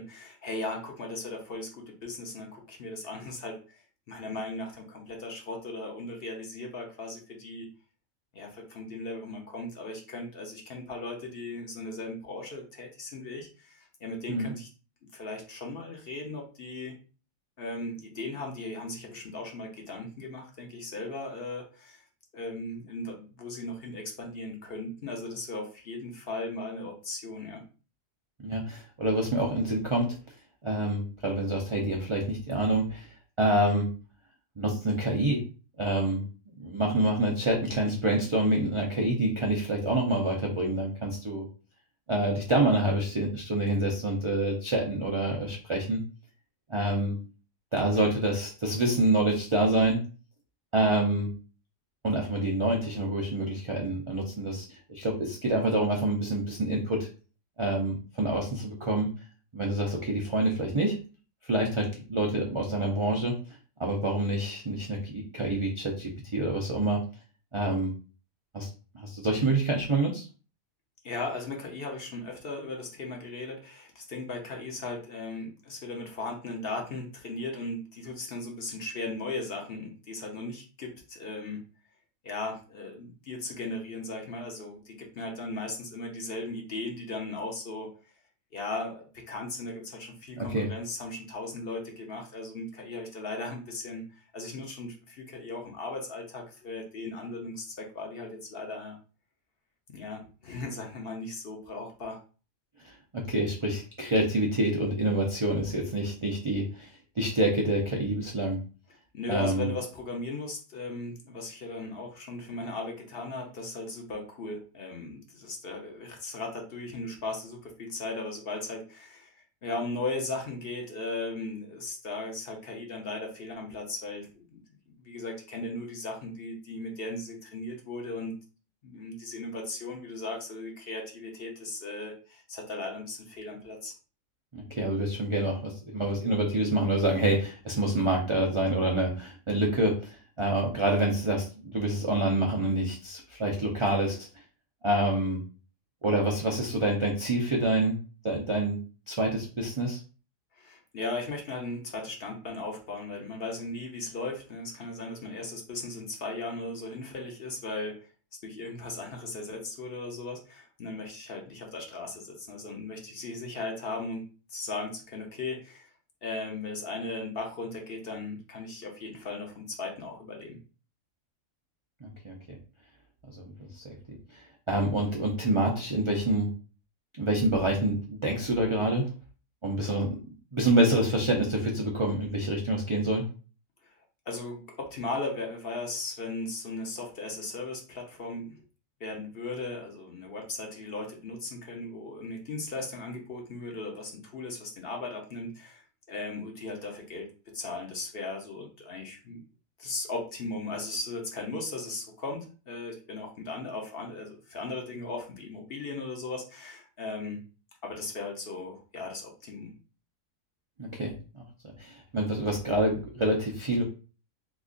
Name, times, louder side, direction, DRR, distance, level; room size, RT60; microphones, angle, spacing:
voice 1, 0.0-7.7 8.3-14.7 15.1-16.9 17.6-22.0 22.3-27.6 71.0-81.6 82.2-87.9 88.5-94.0 94.3-99.0 99.9-102.2 109.1-124.6 125.0-128.3 128.8-133.9 150.6-158.0 158.4-164.2 164.5-165.9 166.2-170.6 184.3-188.6 189.0-197.3 197.5-199.4 199.8-207.4 207.8-209.7, left 2 dB, 55° left, 1 dB, 0.8 m, -37 dB
voice 2, 28.4-30.2 30.6-33.1 33.4-33.9 34.6-35.4 35.8-36.2 36.6-41.5 42.1-46.0 46.7-47.2 47.7-50.0 50.7-51.3 52.0-57.1 57.6-59.1 59.5-61.0 61.5-63.4 63.8-67.0 67.5-67.9 68.5-68.7 68.9-70.3 90.4-90.7 102.8-106.9 107.2-108.6 109.3-109.7 134.5-144.3 144.8-145.4 146.0-148.0 148.2-148.8 149.1-150.0 172.0-172.6 173.3-174.2 174.7-176.5 177.2-179.1 179.6-180.1 180.5-183.2 210.8-213.8, right 1 dB, 45° right, -1 dB, 0.3 m, -27 dB
2.9 x 2.4 x 3.7 m, 0.36 s
omnidirectional pair, 1.4 m